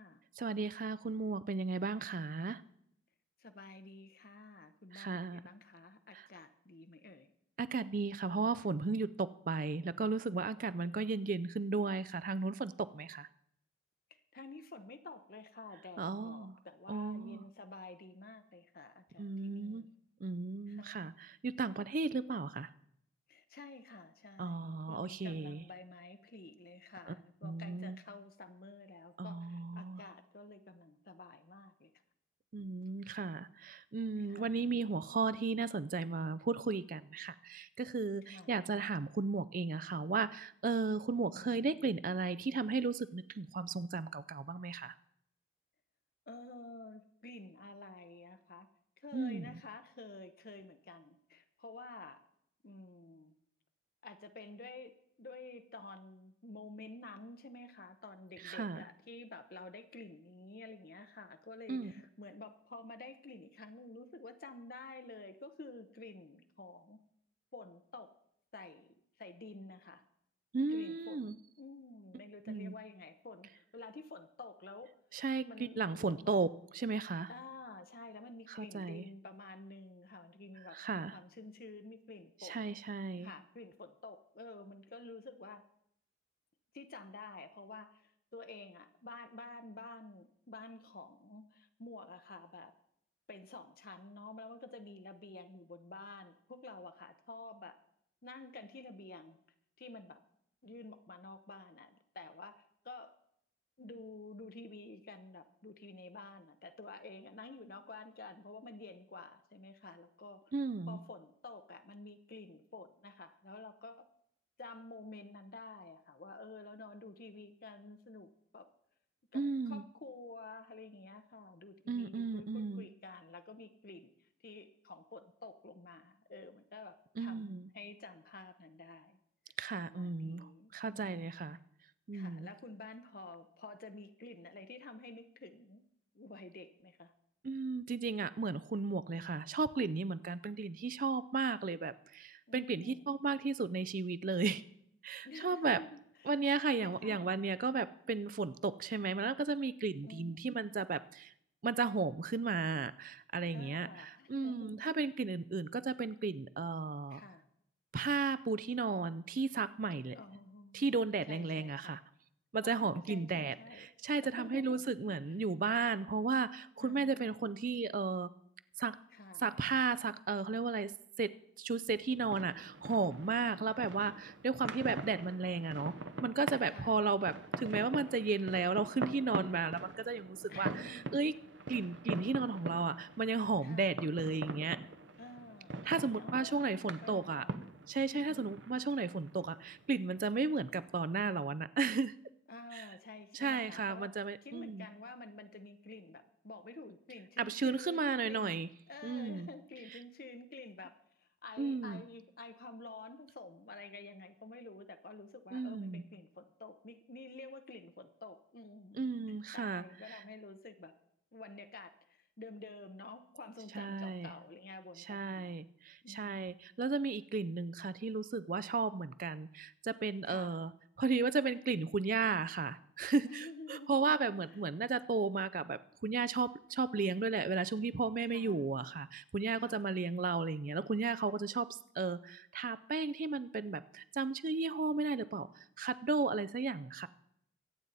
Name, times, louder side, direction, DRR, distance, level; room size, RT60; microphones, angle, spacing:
voice 1, 0.4-2.6 4.9-5.4 6.1-6.2 7.6-13.3 16.0-16.5 16.9-17.4 19.2-19.8 20.2-22.7 24.4-25.6 27.1-27.2 27.4-28.0 29.2-30.0 32.5-44.9 49.1-49.5 58.4-58.8 61.7-61.9 70.5-71.3 72.5-72.7 75.1-76.5 76.7-77.3 78.5-79.0 80.7-81.1 82.4-83.3 110.5-111.0 119.3-119.8 121.9-122.9 127.2-127.7 129.6-131.6 132.1-132.5 137.4-144.6 145.0-145.8 146.2-151.3 151.6-157.2 157.9-160.2 160.7-162.0 162.5-168.3 168.8-168.9 169.4-170.9 171.2-171.3 171.6-175.9 176.2-181.3 181.7-184.8 185.8-187.4 187.9-192.1 192.7-192.8 193.3-194.9 197.4-198.7 199.0-199.5 201.6-202.0 205.5-206.0 209.0-209.8 210.1-210.2 213.7-214.3 215.0-220.7 221.0-237.1, right 4 dB, 45° right, 17 dB, 0.4 m, -35 dB
voice 2, 3.4-7.3 14.3-19.9 20.7-21.1 23.3-31.9 34.2-34.7 38.2-38.6 41.3-41.9 46.3-48.7 49.0-52.2 52.6-53.3 54.0-54.9 55.2-67.0 67.5-68.1 68.5-70.0 70.7-74.9 75.4-76.5 77.3-82.8 83.2-85.6 86.7-92.7 93.3-97.8 98.2-99.4 99.8-100.2 100.6-103.1 103.8-110.4 110.9-114.1 114.6-118.7 119.3-124.1 124.4-129.2 129.7-131.2 132.1-135.8 136.1-137.1 142.5-143.1 145.2-146.4 146.7-147.2 150.0-150.4 153.5-154.9 157.1-157.4 160.1-160.9 161.3-162.0 162.6-163.9 164.4-164.9 165.3-165.4 166.8-167.5 169.1-169.5 173.3-173.7 174.6-175.0 176.6-176.9 180.5-181.1 183.6-183.9 185.2-187.5 187.9-188.4 192.5-194.1 194.4-209.0 209.5-210.9 211.3-215.5 216.0-216.5 220.2-220.6 223.3-224.6 228.3-228.6 229.5-229.9, left 3 dB, 50° left, 9 dB, 0.8 m, -51 dB
sound 1, 171.9-191.2, right 3 dB, 75° right, 0.8 m, -44 dB
24.0 x 8.8 x 4.1 m, 0.70 s
head